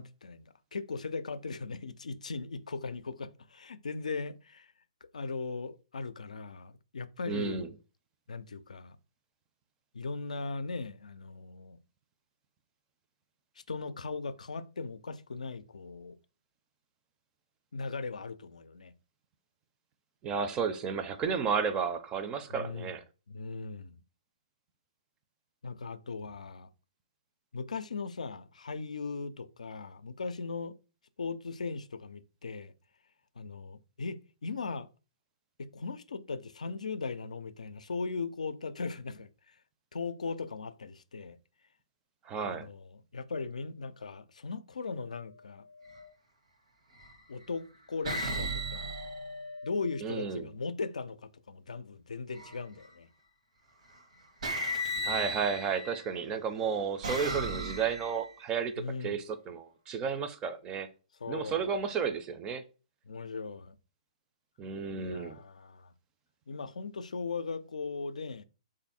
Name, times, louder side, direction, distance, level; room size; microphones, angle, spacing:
voice 1, 0.0-4.7 5.1-7.7 8.3-9.0 9.9-11.8 13.7-16.2 17.7-18.9 22.5-22.9 23.3-24.0 25.6-26.7 27.5-30.7 31.2-32.7 33.4-34.9 35.6-39.3 39.9-41.4 42.4-45.7 47.3-48.9 49.6-53.1 58.8-59.2 61.2-61.8 63.1-63.8 64.9-65.9 66.5-68.4, left 4 dB, 85° left, 0.4 m, -38 dB
voice 2, 7.3-7.7 20.2-23.0 42.3-42.7 50.0-50.5 55.0-58.7 59.0-60.9 61.3-62.6 64.6-65.4, right 6 dB, 20° right, 0.4 m, -32 dB
sound 1, 45.8-46.1 46.9-47.4 48.0-50.1 52.3-52.9 53.9-54.0 54.4-56.0 56.6-58.3, equal, 70° right, 1.1 m, -36 dB
3.3 x 2.6 x 4.1 m
hypercardioid pair, 135°, 4 cm